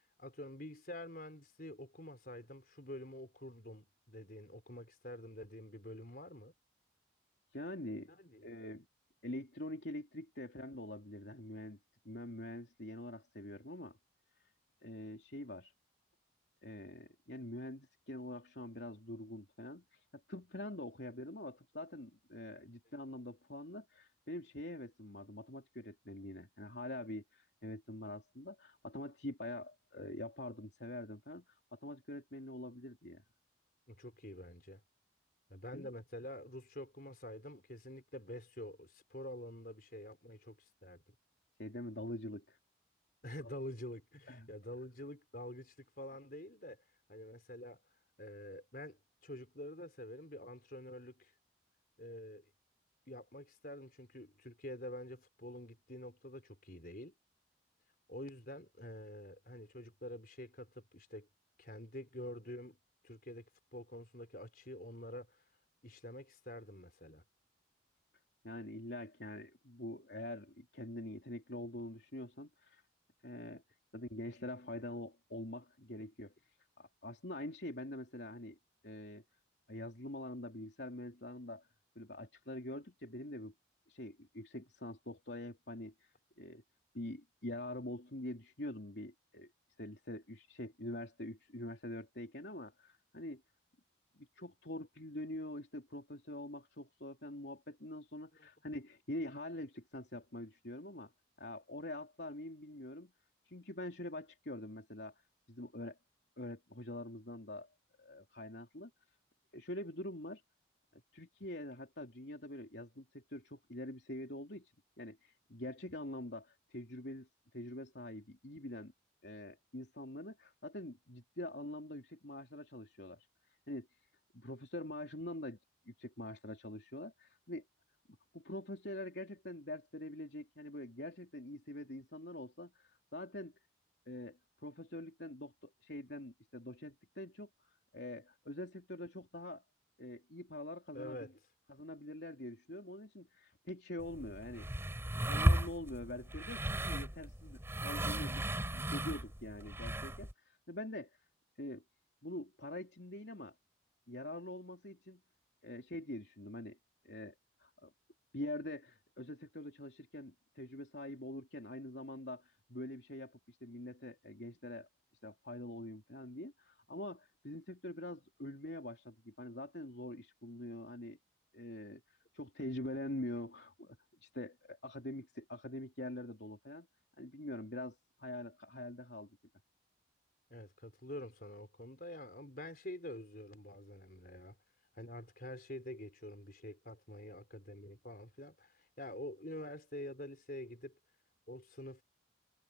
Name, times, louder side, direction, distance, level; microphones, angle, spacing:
voice 1, 0.2-6.5 8.1-8.5 33.9-34.8 35.5-41.0 43.2-46.8 47.1-47.8 48.2-51.3 52.0-52.5 53.1-57.1 58.1-61.3 61.6-62.8 63.0-65.4 65.8-67.2 98.4-98.5 140.9-141.3 180.5-184.6 184.9-191.0 191.5-192.0, left 1 dB, 50° left, 5.2 m, -47 dB
voice 2, 7.5-8.1 8.4-8.8 9.2-11.8 12.0-14.0 14.8-15.7 16.6-20.0 20.3-33.2 35.7-35.9 41.6-42.6 43.4-43.5 44.3-44.5 68.4-72.8 73.2-73.6 73.9-76.3 76.8-78.6 78.8-79.2 79.7-81.7 81.9-83.5 83.9-86.1 86.4-86.6 86.9-89.5 89.8-93.4 94.2-101.1 101.4-103.1 103.5-105.1 105.5-106.0 106.4-107.7 108.0-108.9 109.5-110.4 110.9-114.7 115.0-117.3 117.5-118.9 119.2-123.3 123.7-123.9 124.3-125.6 125.9-127.6 128.3-133.5 134.1-137.5 137.9-139.6 140.0-141.3 141.7-144.7 145.2-151.1 151.6-151.8 152.2-153.5 154.1-155.2 155.6-156.8 157.0-157.3 157.6-157.9 158.3-164.9 165.2-171.2 171.5-172.0 172.3-176.9 177.2-179.3, left 1 dB, 70° left, 3.2 m, -45 dB
sound 1, 144.0-150.3, right 1 dB, 15° right, 5.9 m, -35 dB
head